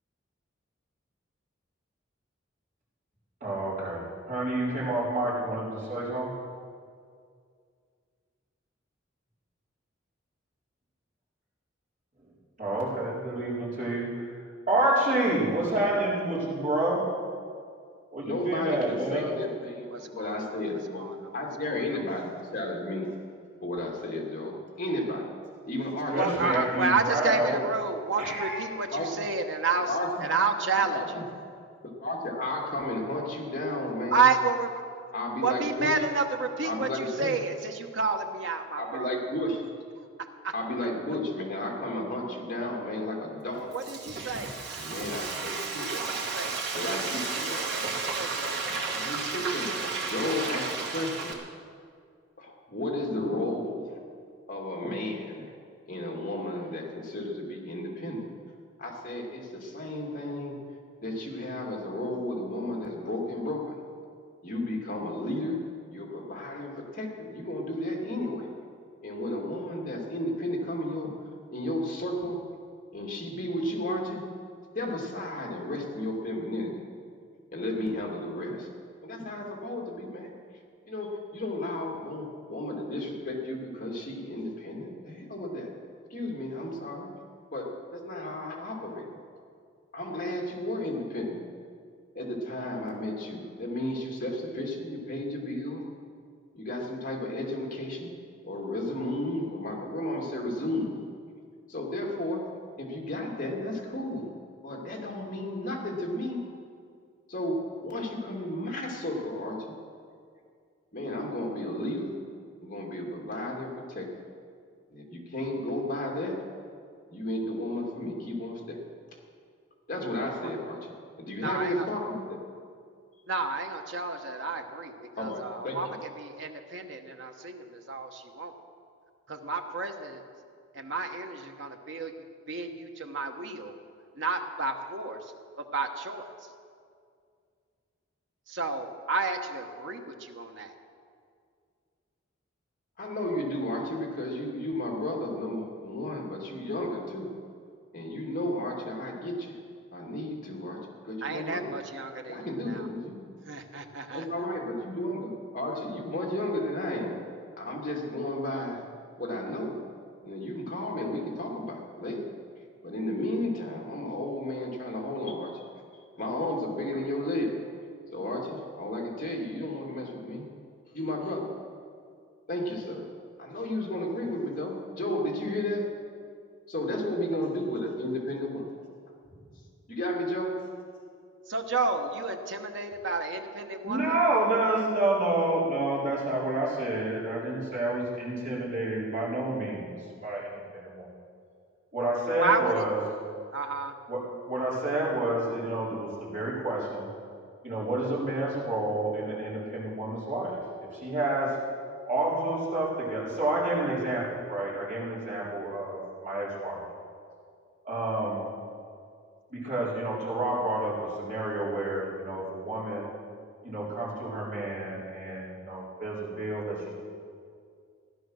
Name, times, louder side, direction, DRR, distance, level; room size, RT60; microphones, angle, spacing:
voice 1, 3.4-6.3 12.6-14.3 14.7-17.0 18.1-19.3 26.1-27.6 28.2-28.7 183.8-191.1 191.9-193.0 194.1-197.1 197.6-200.6 200.9-201.6 202.1-206.8 207.8-208.4 209.5-213.1 213.6-216.9, right 2 dB, 45° right, -6 dB, 4.4 m, -29 dB
voice 2, 18.2-23.1 23.6-25.3 25.6-26.2 28.7-29.2 29.8-30.3 30.8-31.2 31.8-34.3 35.1-35.9 36.6-37.3 38.7-39.6 40.5-43.8 44.7-45.9 46.7-47.6 48.7-51.4 52.4-53.9 54.5-55.5 55.9-58.3 58.8-60.6 61.0-63.8 64.4-65.6 65.9-68.5 69.0-71.1 71.5-72.4 72.9-74.2 74.7-76.8 77.5-78.7 79.0-80.3 80.9-85.7 86.1-87.1 87.5-89.1 89.9-91.4 92.1-95.8 96.5-98.1 98.4-101.1 101.7-102.4 102.8-104.4 104.6-106.4 107.3-109.7 110.9-112.1 112.6-114.1 114.9-116.4 117.1-118.8 119.9-120.9 121.2-122.4 125.2-125.8 143.0-147.3 147.9-149.5 149.9-151.7 152.3-153.2 154.1-157.2 157.6-158.8 159.2-159.8 160.2-162.3 162.8-165.6 166.2-167.6 168.1-170.5 170.9-171.5 172.5-173.0 173.4-175.9 176.7-178.7 179.9-180.6, left 1 dB, 45° left, -1 dB, 2.6 m, -33 dB
voice 3, 19.9-20.6 21.0-21.4 21.7-21.8 26.1-29.9 30.2-31.0 34.1-34.7 35.4-37.5 38.0-39.1 40.2-40.5 43.7-44.5 45.9-46.6 46.8-47.0 47.7-48.7 121.4-121.9 123.3-125.9 126.2-128.5 129.3-130.2 130.7-132.1 132.5-133.7 134.2-135.2 135.7-136.3 138.5-140.7 151.2-152.9 153.5-154.2 181.5-184.1 192.4-192.8 193.5-193.9, right 4 dB, 80° right, 5 dB, 1.2 m, -30 dB
Frying (food), 43.5-51.3, right 4 dB, 60° right, 2.4 m, -33 dB
15.5 x 11.5 x 6.4 m, 2.2 s
head